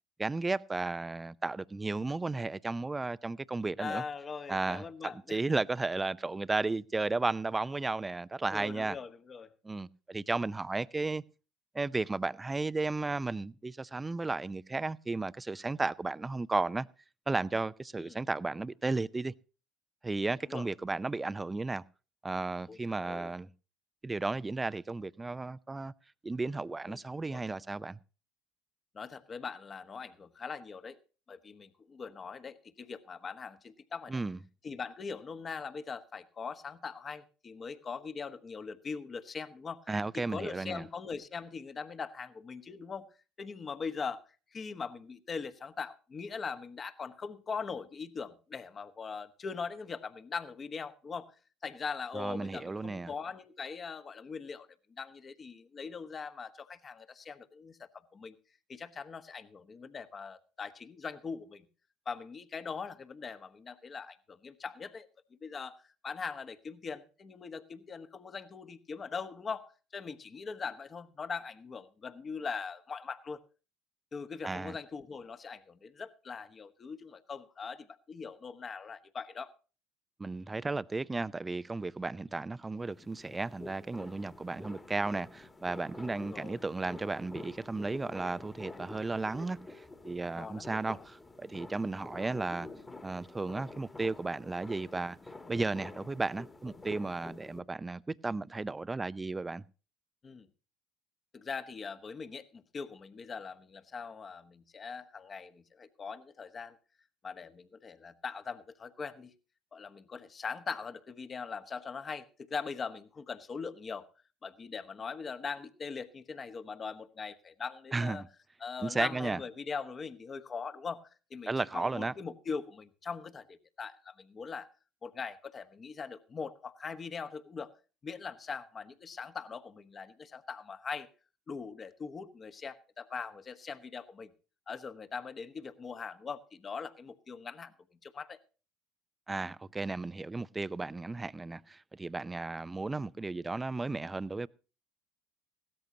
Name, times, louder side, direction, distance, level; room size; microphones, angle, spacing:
voice 1, 0.2-4.0 4.5-4.8 5.3-9.0 9.6-11.2 11.7-16.9 17.3-19.3 20.0-21.8 22.2-23.5 24.0-25.9 26.2-28.0 34.1-34.4 39.9-40.8 52.1-53.1 74.4-74.8 80.2-92.7 93.0-95.2 95.5-99.6 117.9-118.3 118.8-119.4 121.5-122.1 139.3-144.5, right 3 dB, 20° right, 0.5 m, -34 dB
voice 2, 3.8-5.4 8.5-9.5 17.9-18.2 20.4-20.7 22.7-23.3 26.9-27.0 27.3-27.4 28.9-31.0 31.3-34.2 34.6-39.8 40.1-43.1 43.4-44.2 44.5-51.3 51.6-58.3 58.7-61.7 62.0-65.1 65.4-73.4 74.1-79.5 86.2-86.6 90.4-91.0 100.2-100.5 101.3-106.8 107.2-109.3 109.7-114.1 114.4-118.2 118.6-124.7 125.0-127.8 128.0-131.1 131.5-134.3 134.7-137.7 138.0-138.4, left 5 dB, 35° left, 1.3 m, -41 dB
sound 1, 82.8-97.6, left 3 dB, 20° left, 1.6 m, -49 dB
16.5 x 13.5 x 2.8 m
hypercardioid pair, 70°, 0 cm